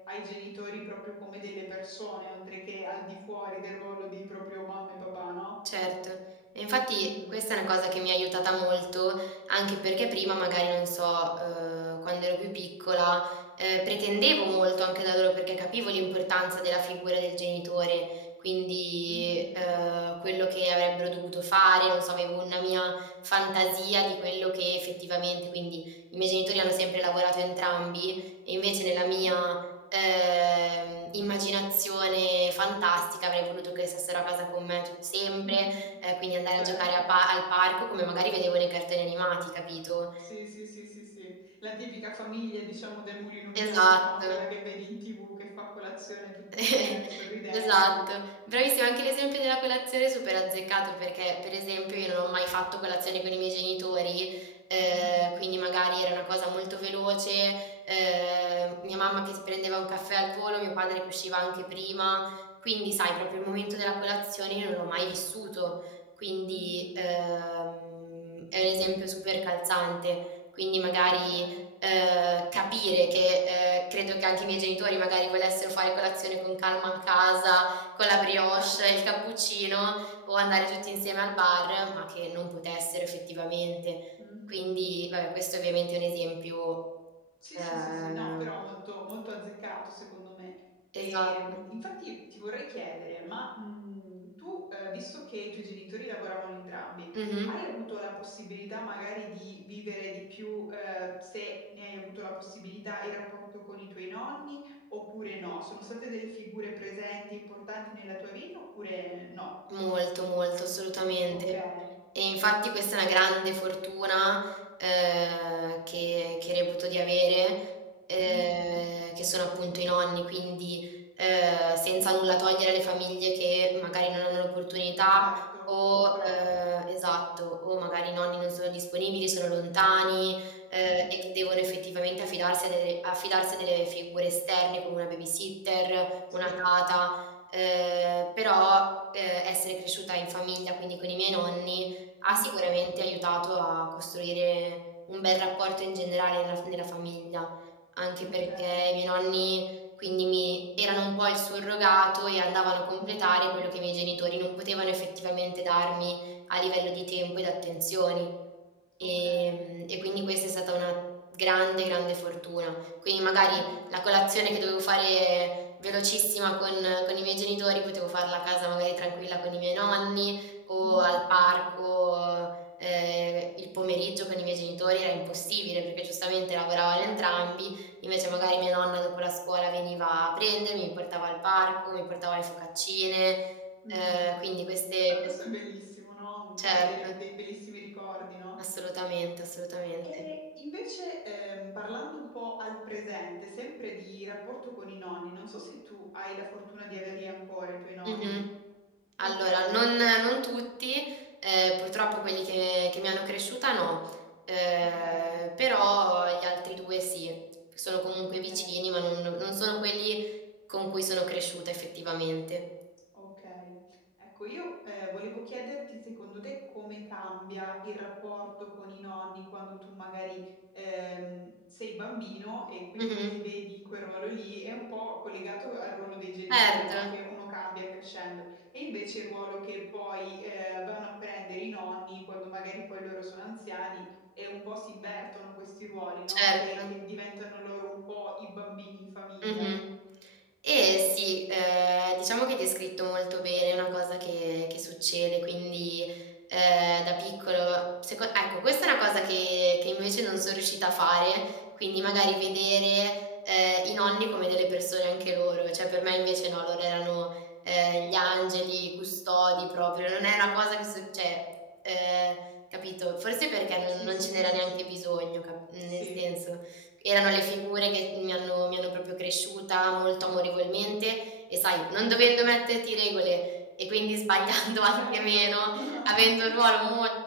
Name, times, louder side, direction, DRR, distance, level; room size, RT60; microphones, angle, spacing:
voice 1, 0.1-5.5 7.0-7.4 19.1-19.6 28.9-29.3 35.4-35.9 36.5-37.1 40.2-48.0 54.8-55.4 66.5-67.1 71.1-71.6 78.5-79.0 84.2-84.9 87.4-90.5 90.9-97.1 97.4-109.5 111.3-111.9 118.2-118.8 125.2-125.7 125.9-126.6 130.8-131.3 136.4-136.7 142.3-142.9 148.2-148.9 153.0-153.6 159.0-159.6 163.5-163.8 170.8-171.4 177.0-177.4 178.2-178.7 183.8-184.4 185.1-188.6 190.0-198.4 199.2-199.7 204.8-205.3 208.3-208.9 213.1-213.8 214.2-234.0 234.4-239.7 252.0-252.3 258.0-258.7 260.7-261.2 264.0-264.8 265.9-266.2 272.0-272.4 275.0-276.4, equal, 25° left, -4 dB, 1.0 m, -41 dB
voice 2, 5.7-6.2 6.5-29.6 29.9-40.2 43.6-44.4 46.6-47.0 47.5-48.2 48.5-65.7 66.2-70.2 70.6-71.4 71.8-84.0 84.5-86.8 87.6-88.5 90.9-91.3 97.1-97.5 109.7-111.5 112.2-117.7 118.1-125.2 125.7-137.3 137.5-138.8 139.1-144.8 145.1-147.5 148.0-149.6 150.0-158.3 159.0-160.9 161.3-172.5 172.8-183.3 183.9-185.1 186.6-187.1 188.8-190.0 198.0-198.4 199.2-204.0 204.5-207.3 207.8-210.4 210.7-212.6 223.0-223.3 226.5-227.1 236.4-236.9 239.4-239.8 240.2-240.3 240.6-261.4 261.8-262.4 262.7-265.4 265.7-273.6 273.9-277.1, right 3 dB, 65° right, 3 dB, 0.5 m, -28 dB
4.4 x 3.8 x 2.4 m, 1.2 s
head